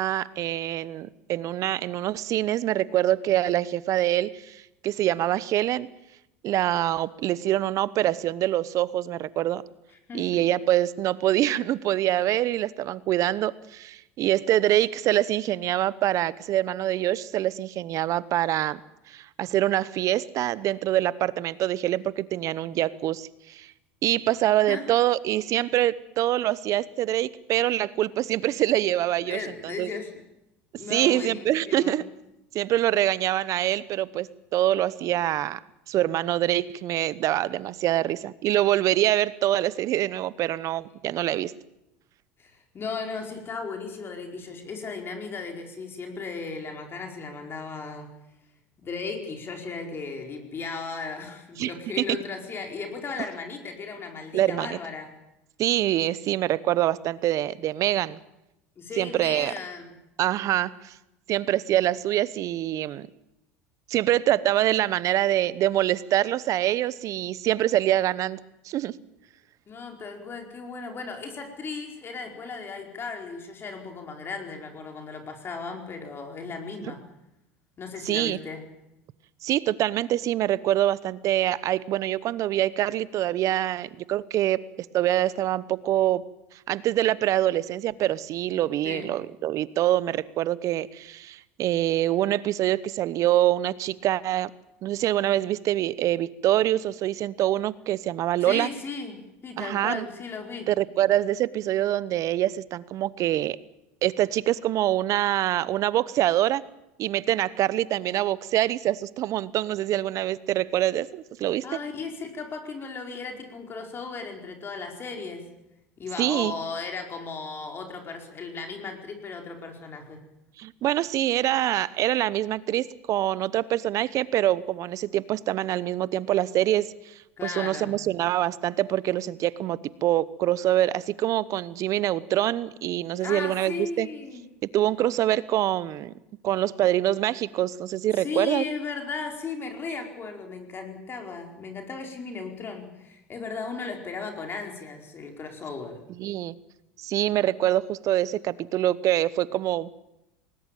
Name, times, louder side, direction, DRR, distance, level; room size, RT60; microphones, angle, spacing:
voice 1, 0.0-5.9 6.4-9.6 10.1-18.8 19.1-23.7 24.0-29.9 30.9-32.0 32.5-35.6 35.9-41.5 51.6-51.7 52.0-52.1 54.3-54.8 55.6-58.2 59.0-59.5 60.2-61.0 61.3-63.1 63.9-68.4 68.6-68.9 76.8-76.9 78.0-78.4 79.4-86.2 86.7-94.5 94.8-98.7 99.6-100.1 100.7-103.6 104.0-106.6 107.0-111.6 116.2-116.5 120.6-127.1 127.4-134.1 134.7-136.1 136.4-138.6 146.2-146.5 147.0-150.0, right 13 dB, 50° right, 19 dB, 0.9 m, -25 dB
voice 2, 10.1-10.4 24.7-24.8 29.3-30.1 30.7-31.4 31.6-32.0 42.4-48.1 48.8-55.1 58.8-59.9 69.7-77.0 77.8-78.6 88.8-89.1 98.4-100.7 111.6-115.4 116.0-120.2 127.4-127.9 133.2-134.4 138.1-146.0, left 4 dB, 35° left, 3 dB, 4.7 m, -36 dB
19.5 x 19.5 x 9.0 m, 0.90 s
hypercardioid pair, 85°, 7 cm